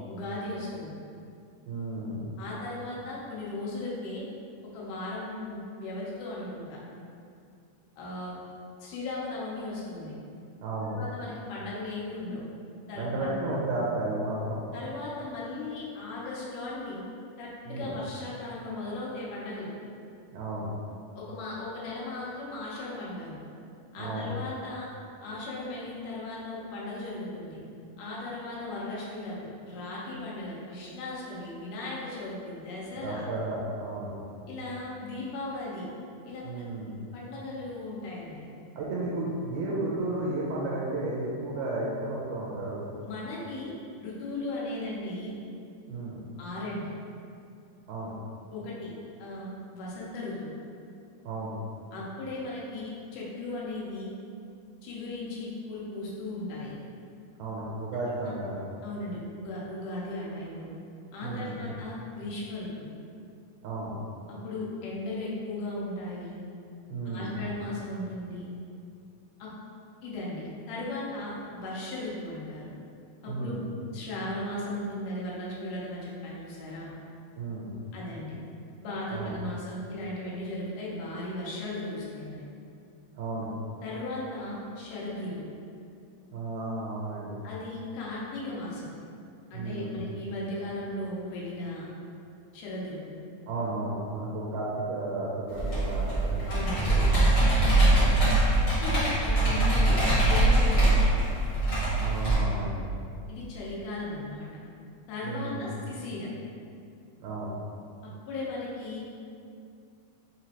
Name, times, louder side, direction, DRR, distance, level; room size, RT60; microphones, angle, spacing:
voice 1, 0.1-1.0 2.4-4.2 4.7-6.8 8.0-8.4 8.8-10.1 10.9-12.4 12.9-13.3 14.7-17.0 17.4-19.7 21.1-23.4 23.9-24.9 25.2-27.6 28.0-33.2 34.5-35.9 36.2-36.4 37.1-38.4 43.0-43.7 44.0-45.3 46.4-46.9 48.5-48.9 49.2-50.5 51.9-54.1 54.8-56.7 57.9-58.3 58.8-60.7 61.1-62.9 64.3-66.4 67.1-68.5 69.4-69.5 70.0-72.7 73.2-73.6 73.9-76.9 77.9-78.4 78.8-82.4 83.8-85.5 87.4-88.9 89.5-91.9 92.5-93.2 96.5-97.2 97.5-98.0 98.5-100.0 100.3-101.0 103.3-104.5 105.1-106.3 108.3-109.0, left 2 dB, 85° left, -6 dB, 2.4 m, -37 dB
voice 2, 1.7-2.2 10.6-11.0 12.9-14.6 17.7-18.0 20.3-20.7 24.0-24.3 33.0-34.1 36.4-36.9 38.8-42.9 45.8-46.2 47.9-48.1 51.3-51.5 57.4-58.6 61.2-61.7 63.6-64.0 66.9-67.5 73.2-73.7 77.4-77.7 79.1-79.3 83.2-83.5 86.3-87.4 89.5-90.0 93.5-97.1 97.8-98.1 102.0-102.9 105.2-105.8 107.2-107.5, right 2 dB, 85° right, -6 dB, 2.1 m, -33 dB
Computer keyboard, 95.6-102.3, right 2 dB, 45° left, 0.7 m, -23 dB
5.3 x 3.0 x 2.9 m, 2.4 s
omnidirectional pair, 3.6 m